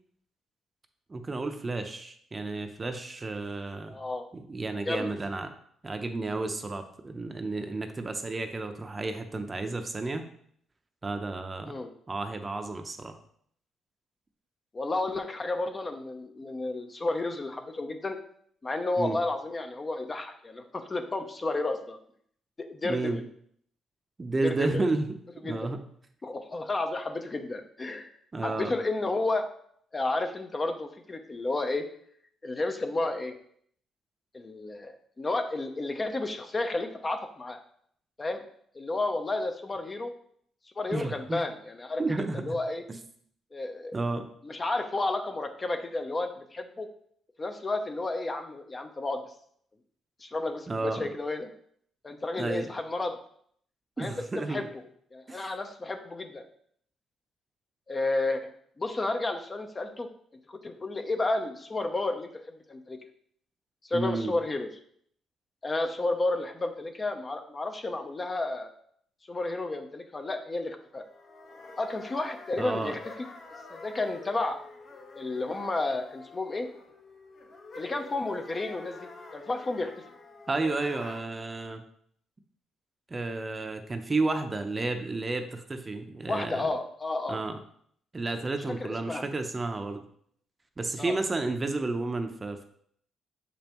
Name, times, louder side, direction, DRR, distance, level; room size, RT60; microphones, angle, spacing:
voice 1, 1.1-4.0 4.3-5.5 5.8-10.2 11.0-11.8 12.1-13.2 19.0-19.2 22.8-23.2 24.2-25.8 28.3-28.7 40.9-41.4 42.0-42.4 42.9-43.0 43.9-44.3 50.7-51.1 52.4-52.7 54.0-54.7 55.3-55.5 63.9-64.3 72.6-73.0 80.5-81.8 83.1-86.6 87.3-87.6 88.1-90.0 90.8-92.6, right 3 dB, 25° right, 6 dB, 0.7 m, -32 dB
voice 2, 3.9-4.3 4.8-5.1 11.7-11.9 14.7-18.2 18.6-22.0 22.6-23.2 24.4-24.8 25.4-25.7 26.2-28.1 28.4-29.5 29.9-31.8 32.4-33.4 34.3-37.6 38.2-38.4 38.7-40.1 40.8-42.0 42.3-42.8 43.5-44.0 44.4-46.9 47.4-49.2 50.2-51.5 52.0-53.1 54.0-54.7 55.1-56.4 57.9-58.5 58.8-60.1 60.5-63.0 63.9-64.7 65.6-68.7 69.3-71.1 71.8-73.0 73.7-74.6 75.2-76.7 77.8-79.9 86.3-87.4 88.8-89.2 91.0-91.2, left 2 dB, 30° left, 6 dB, 0.7 m, -31 dB
sound 1, 70.9-81.2, left 3 dB, 55° left, 1.2 m, -47 dB
6.7 x 5.3 x 3.0 m, 0.65 s
cardioid pair, 90°, 0 cm